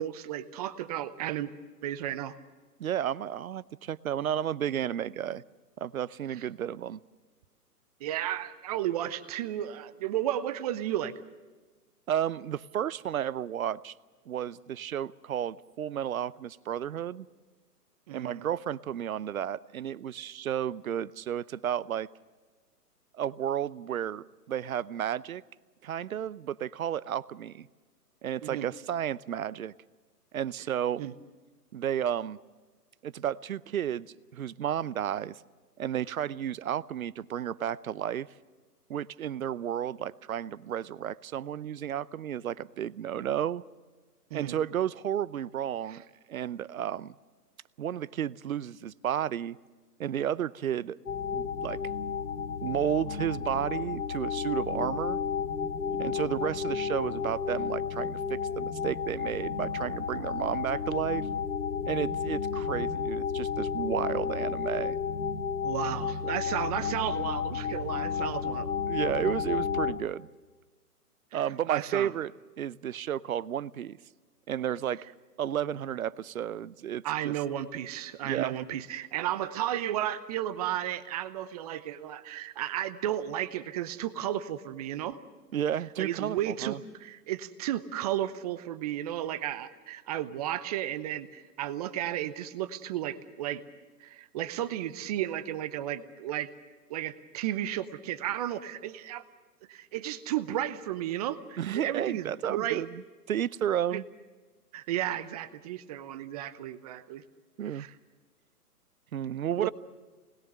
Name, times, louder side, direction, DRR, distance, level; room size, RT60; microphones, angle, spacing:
voice 1, 0.0-1.5 1.8-2.3 8.0-11.1 18.1-18.5 28.4-28.7 31.0-31.1 44.3-44.5 45.9-46.0 55.9-56.1 65.6-68.7 71.3-72.1 77.0-85.2 86.0-93.6 94.0-96.5 96.9-99.2 99.7-102.8 103.9-104.0 104.7-107.2 107.7-107.9 109.6-109.7, right 12 dB, 25° right, 13 dB, 0.8 m, -33 dB
voice 2, 2.8-5.4 5.8-7.0 12.1-13.9 14.3-17.3 18.1-22.1 23.1-25.4 25.8-27.7 28.2-29.7 30.3-31.0 31.7-32.4 33.0-35.4 35.8-38.3 38.9-43.6 44.3-46.0 46.3-47.1 47.8-49.6 50.0-51.0 51.3-51.8 52.6-55.2 56.0-61.3 61.8-65.0 68.9-70.3 71.3-72.3 72.6-74.0 74.5-75.0 75.4-77.3 78.2-78.5 85.5-86.8 101.6-103.0 103.3-104.0 107.6-107.9 109.1-109.7, right 10 dB, 60° right, 19 dB, 0.8 m, -32 dB
sound 1, 51.1-70.0, left 6 dB, 75° left, 1.7 m, -32 dB
26.0 x 20.5 x 6.7 m, 1.3 s
figure-of-eight pair, 130°, 47 cm